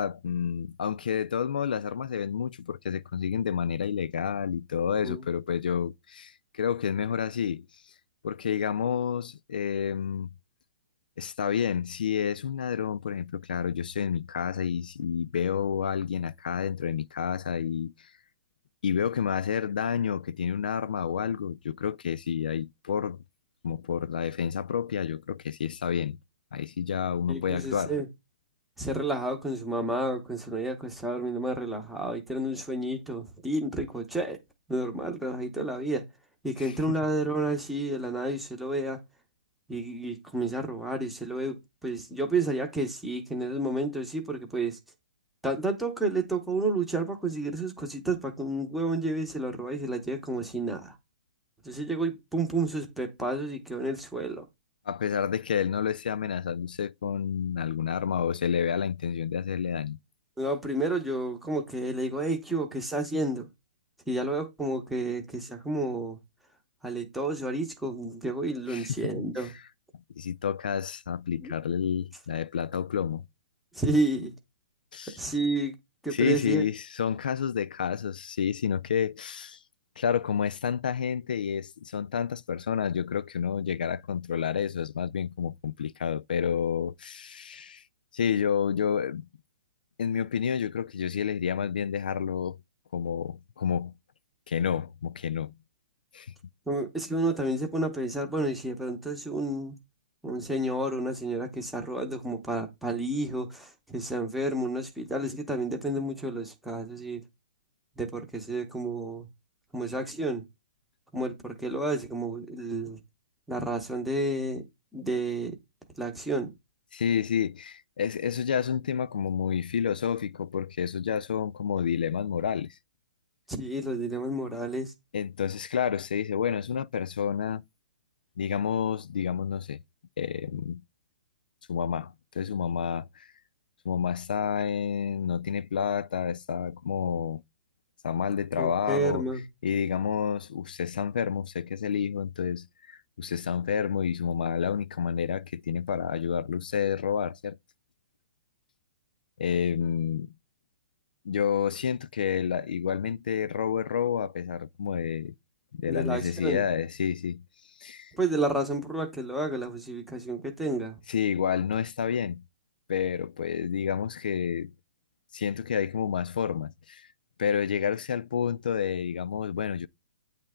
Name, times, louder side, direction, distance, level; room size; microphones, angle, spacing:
voice 1, 0.0-7.6 8.2-10.3 11.2-18.1 18.8-23.2 23.6-26.2 26.5-27.9 36.6-36.7 54.9-60.0 68.7-68.9 69.4-69.5 70.2-73.2 74.9-75.2 76.1-79.6 80.0-87.8 88.1-89.3 90.0-92.6 92.9-93.9 94.5-95.6 96.1-96.3 116.9-122.8 125.1-127.6 128.4-129.8 130.2-130.8 131.7-133.3 133.8-137.4 138.0-139.3 139.6-147.6 149.4-150.3 151.2-155.3 155.7-157.4 157.8-158.1 161.1-162.4 162.9-164.7 165.3-167.1 167.4-169.9, left 7 dB, 75° left, 0.3 m, -29 dB
voice 2, 27.3-28.1 28.8-34.4 34.7-36.0 36.4-39.0 39.7-44.8 45.4-51.0 51.6-54.4 60.4-63.5 64.1-66.2 66.8-69.5 71.4-71.5 73.7-74.3 75.2-75.7 76.0-76.6 96.7-99.8 100.2-107.2 108.0-109.3 109.7-110.4 111.1-113.0 113.5-114.6 114.9-115.5 116.0-116.5 123.5-124.9 138.6-139.4 155.9-156.6 158.1-161.0, right 2 dB, ahead, 0.8 m, -30 dB
8.6 x 3.2 x 3.6 m
hypercardioid pair, 170°, 5 cm